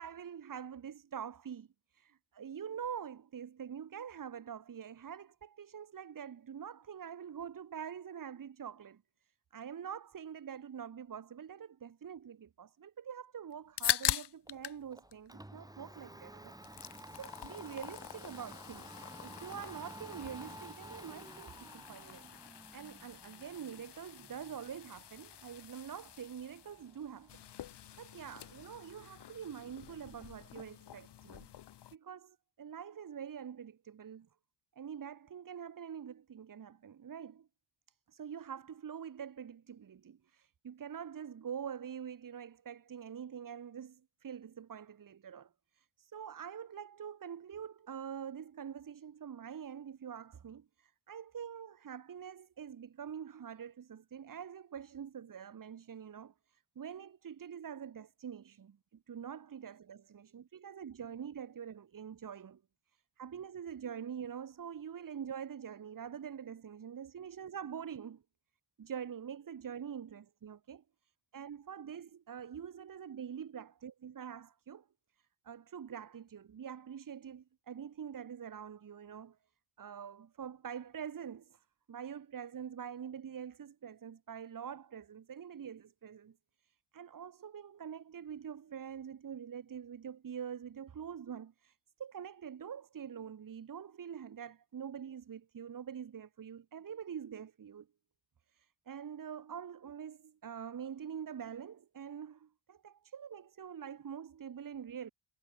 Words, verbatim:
I will have this toffee. You know this thing. You can have a toffee. I have expectations like that. Do not think I will go to Paris and have the chocolate. I am not saying that that would not be possible. That would definitely be possible. But you have to work hard and you have to plan those things. It's not work like that. So be realistic about things. If you are not being realistic, then you might face disappointment. And, and again, miracles does always happen. I am not saying miracles do happen. But yeah, you know, you have to be mindful about what you are expecting because life is very unpredictable. Any bad thing can happen, any good thing can happen, right? So you have to flow with that predictability. You cannot just go away with, you know, expecting anything and just feel disappointed later on. So I would like to conclude uh, this conversation from my end. If you ask me, I think happiness is becoming harder to sustain as your questions uh, mention, you know, when it treated is as a destination. Do not treat as a destination, treat as a journey that you're en- enjoying. Happiness is a journey, you know, so you will enjoy the journey rather than the destination. Destinations are boring. Journey makes the journey interesting, okay? And for this, uh, use it as a daily practice. If I ask you, uh, through gratitude, be appreciative anything that is around you, you know, uh, for by presence, by your presence, by anybody else's presence, by Lord presence, anybody else's presence, and also being connected with your friends, with your relatives, with your peers, with your close one. Stay connected. Don't stay lonely. Don't feel that nobody is with you, nobody is there for you. Everybody is there for you, and uh, al- always uh, maintaining the balance, and that actually makes your life more stable and real.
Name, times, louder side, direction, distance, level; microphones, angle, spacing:
voice 1, 0.0-9.0 9.5-18.9 19.2-27.4 28.0-31.5 31.9-34.3 34.8-37.5 38.1-62.6 62.9-68.2 68.8-70.8 71.3-74.9 75.2-79.4 79.8-86.4 86.6-97.9 98.5-105.1, right 8 dB, 45° right, 2.0 m, -45 dB
sound 1, 13.5-14.8 15.1-16.1 16.4-32.0, left 11 dB, 65° left, 2.0 m, -43 dB
Domestic sounds home sounds, 14.5-30.3, right 1 dB, 10° right, 4.0 m, -54 dB
cardioid pair, 75°, 44 cm